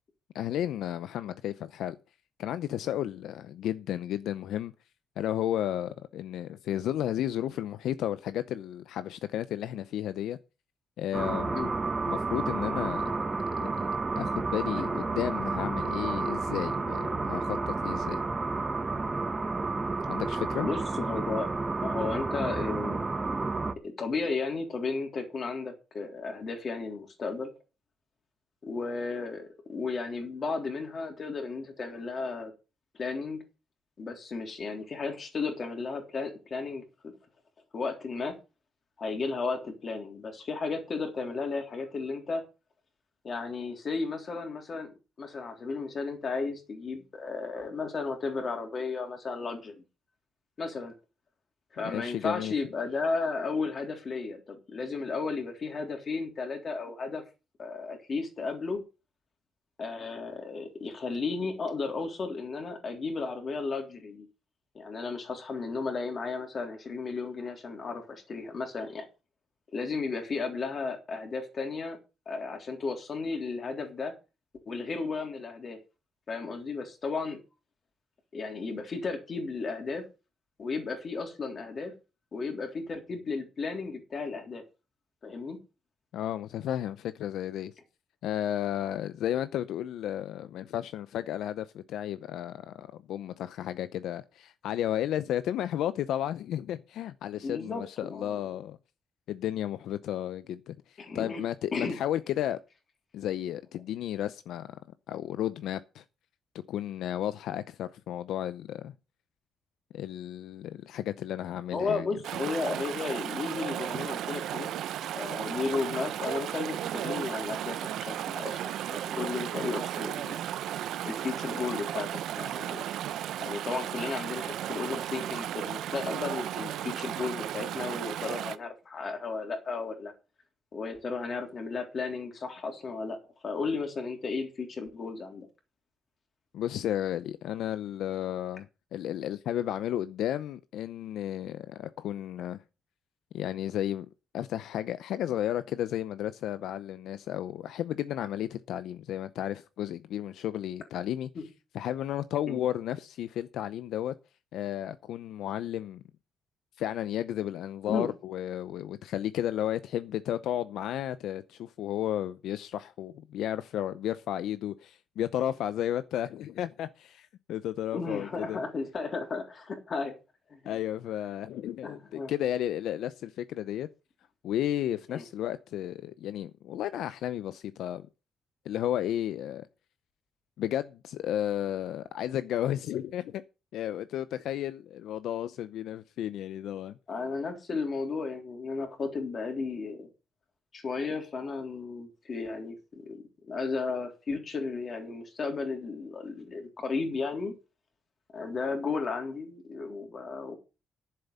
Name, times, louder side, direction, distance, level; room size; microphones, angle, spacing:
voice 1, 0.3-2.0 2.4-4.7 5.2-10.4 11.0-11.7 12.1-13.1 13.6-13.8 14.2-18.2 20.1-20.7 51.8-52.5 86.1-87.7 88.2-98.8 99.3-102.6 103.1-104.7 105.1-106.0 106.7-108.9 109.9-112.1 136.5-138.7 138.9-142.6 143.3-144.1 144.3-151.3 151.7-154.1 154.5-156.0 156.8-168.6 170.7-173.9 174.4-178.1 178.6-179.7 180.6-183.4 183.7-187.0, left 11 dB, 80° left, 0.6 m, -33 dB
sound 1, 11.1-23.7, right 3 dB, 20° right, 1.0 m, -31 dB
voice 2, 20.6-21.5 21.8-23.0 23.8-27.5 28.6-32.5 33.0-33.4 34.0-37.1 37.7-38.4 39.0-42.4 43.2-44.9 45.2-49.8 50.6-50.9 51.7-57.2 57.6-58.8 59.8-64.3 64.8-69.0 69.7-72.0 72.3-74.1 74.7-75.8 76.3-77.4 78.3-80.0 80.6-81.9 82.3-84.6 85.2-85.6 97.4-97.8 98.1-98.4 101.0-101.4 101.7-102.0 111.7-114.7 115.1-118.6 118.9-120.4 121.1-122.9 123.4-130.1 130.7-133.2 133.4-135.5 151.4-151.5 152.5-152.6 157.9-158.1 167.9-170.1 170.5-170.8 171.8-172.3 175.1-175.2 187.1-190.1 190.7-197.5 198.3-200.6, left 4 dB, 35° left, 3.5 m, -34 dB
Chatter / Stream, 112.2-128.6, right 11 dB, 75° right, 0.7 m, -35 dB
10.5 x 7.8 x 6.8 m
cardioid pair, 155°, 0 cm